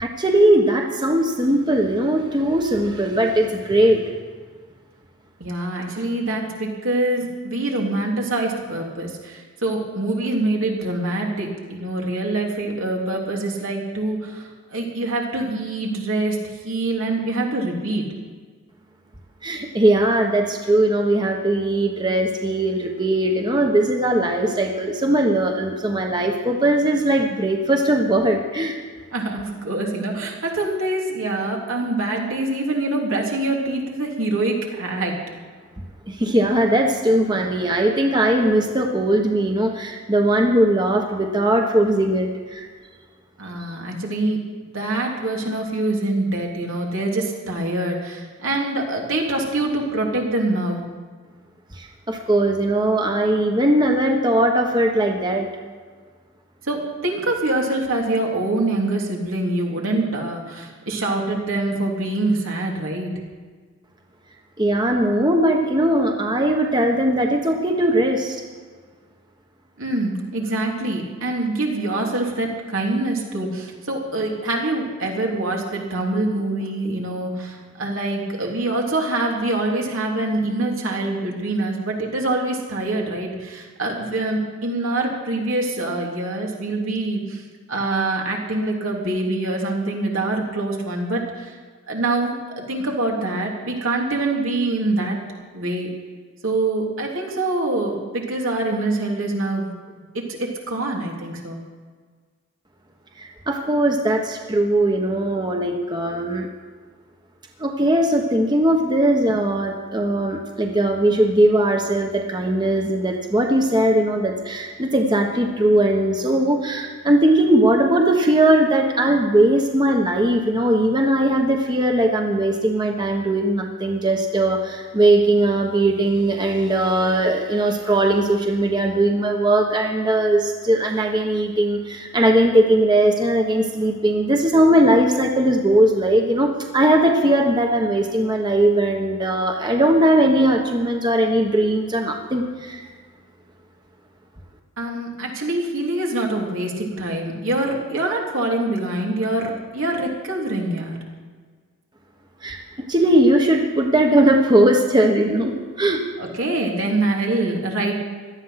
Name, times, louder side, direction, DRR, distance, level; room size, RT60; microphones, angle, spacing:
voice 1, 0.0-4.0 19.4-28.8 36.1-42.7 51.7-55.5 64.6-68.4 103.2-106.5 107.6-142.9 152.4-156.0, right 1 dB, 20° right, 2 dB, 1.2 m, -19 dB
voice 2, 5.4-16.4 16.6-18.1 29.1-35.1 43.4-44.4 44.7-50.9 56.7-63.1 69.8-87.4 87.7-91.6 91.9-92.3 92.7-95.2 95.5-95.9 96.4-99.7 100.1-101.6 144.8-151.0 156.2-158.0, right 2 dB, 85° right, -1 dB, 3.2 m, -25 dB
17.5 x 12.5 x 5.9 m, 1.5 s
head